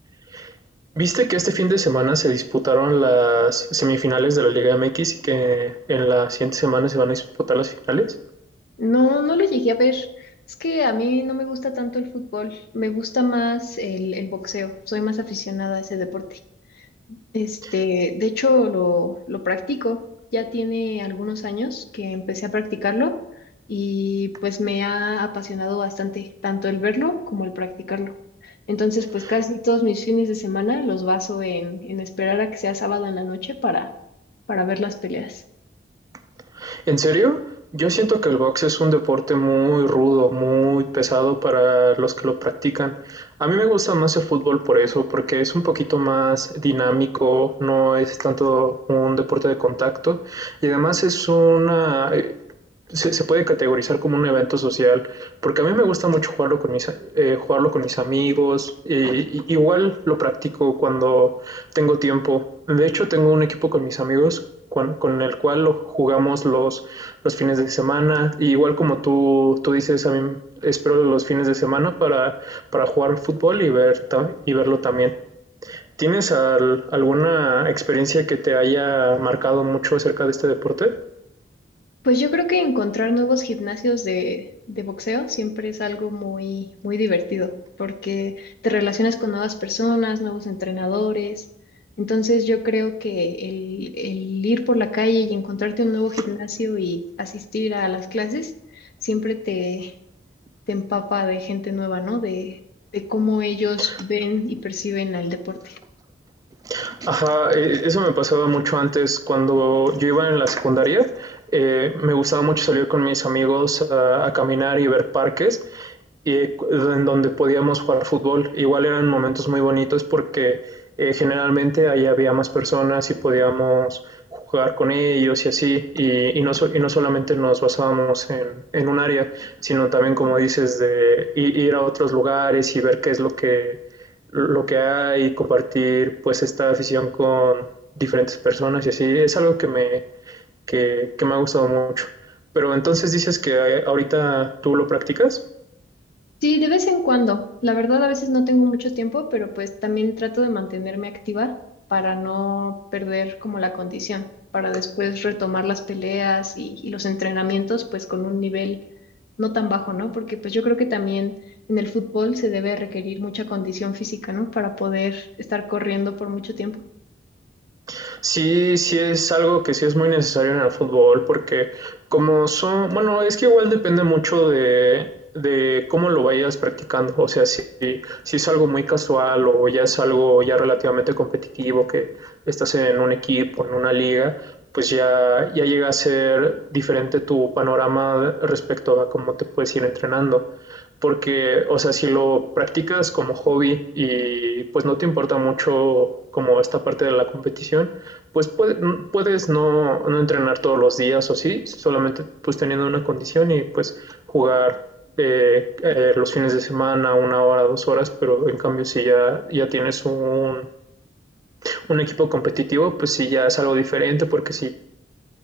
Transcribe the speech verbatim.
¿Viste que este fin de semana se disputaron las semifinales de la Liga M X y que en la siguiente semana se van a disputar las finales? No, no lo llegué a ver. Es que a mí no me gusta tanto el fútbol, me gusta más el, el boxeo, soy más aficionada a ese deporte. Este, de hecho, lo, lo practico, ya tiene algunos años que empecé a practicarlo y pues me ha apasionado bastante, tanto el verlo como el practicarlo. Entonces, pues casi todos mis fines de semana los baso en, en esperar a que sea sábado en la noche para, para ver las peleas. ¿En serio? Yo siento que el box es un deporte muy rudo, muy pesado para los que lo practican. A mí me gusta más el fútbol por eso, porque es un poquito más dinámico, no es tanto un deporte de contacto y además es una... eh, se, se puede categorizar como un evento social, porque a mí me gusta mucho jugarlo con mis, eh, jugarlo con mis amigos, y, y- igual lo practico cuando tengo tiempo. De hecho, tengo un equipo con mis amigos con, con el cual lo jugamos los, los fines de semana, y igual como tú, tú dices, a mí espero los fines de semana para, para jugar fútbol y, ver, ta- y verlo también. ¿Tienes al- alguna experiencia que te haya marcado mucho acerca de este deporte? Pues yo creo que encontrar nuevos gimnasios de, de boxeo siempre es algo muy, muy divertido, porque te relacionas con nuevas personas, nuevos entrenadores. Entonces yo creo que el, el ir por la calle y encontrarte un nuevo gimnasio y asistir a las clases siempre te, te empapa de gente nueva, ¿no? De, de cómo ellos ven y perciben al deporte. Ajá, eh, eso me pasaba mucho antes cuando yo iba en la secundaria. Eh, me gustaba mucho salir con mis amigos a, a caminar y ver parques y, en donde podíamos jugar fútbol. Igual eran momentos muy bonitos porque eh, generalmente ahí había más personas y podíamos jugar con ellos y así. Y, y no, so- y no solamente nos basábamos en, en un área, sino también, como dices, de i- ir a otros lugares y ver qué es lo que, lo que hay y compartir pues esta afición con diferentes personas y así. Es algo que me, que, que me ha gustado mucho. Pero entonces dices que eh, ahorita tú lo practicas. Sí, de vez en cuando. La verdad, a veces no tengo mucho tiempo, pero pues también trato de mantenerme activa para no perder como la condición, para después retomar las peleas y, y los entrenamientos pues con un nivel no tan bajo, ¿no? Porque pues yo creo que también en el fútbol se debe requerir mucha condición física, ¿no? Para poder estar corriendo por mucho tiempo. Sí, sí es algo que sí es muy necesario en el fútbol porque como son, bueno, es que igual depende mucho de, de cómo lo vayas practicando. O sea, si, si es algo muy casual o ya es algo ya relativamente competitivo, que estás en un equipo, en una liga, pues ya, ya llega a ser diferente tu panorama respecto a cómo te puedes ir entrenando. Porque, o sea, si lo practicas como hobby y pues no te importa mucho como esta parte de la competición, pues puede- puedes no, no entrenar todos los días o sí, solamente pues teniendo una condición y pues jugar eh, eh, los fines de semana, una hora, dos horas, pero en cambio si ya, ya tienes un, un equipo competitivo, pues sí ya es algo diferente porque sí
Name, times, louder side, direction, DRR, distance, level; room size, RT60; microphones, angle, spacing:
voice 1, 1.0-8.1 36.6-37.4 37.7-52.3 52.9-64.4 64.7-70.4 70.6-75.1 75.6-81.0 103.8-104.0 106.7-115.9 116.3-124.0 124.3-133.8 134.3-137.7 138.0-140.0 140.3-140.4 140.7-142.1 142.5-145.4 167.9-175.1 175.3-190.4 190.7-196.1 196.3-204.8 205.2-210.7 211.6-214.7, right 2 dB, 20° right, 10 dB, 0.3 m, -19 dB
voice 2, 8.8-10.3 10.6-16.4 17.1-20.0 20.3-23.2 23.7-28.1 28.4-33.9 34.5-35.4 82.0-91.4 92.0-98.5 99.0-99.9 100.7-102.6 102.9-105.8 146.4-151.5 151.9-154.2 154.5-158.8 159.4-161.3 161.7-166.8, left 3 dB, 60° left, 10 dB, 0.6 m, -23 dB
7.9 x 4.5 x 5.5 m, 0.81 s
head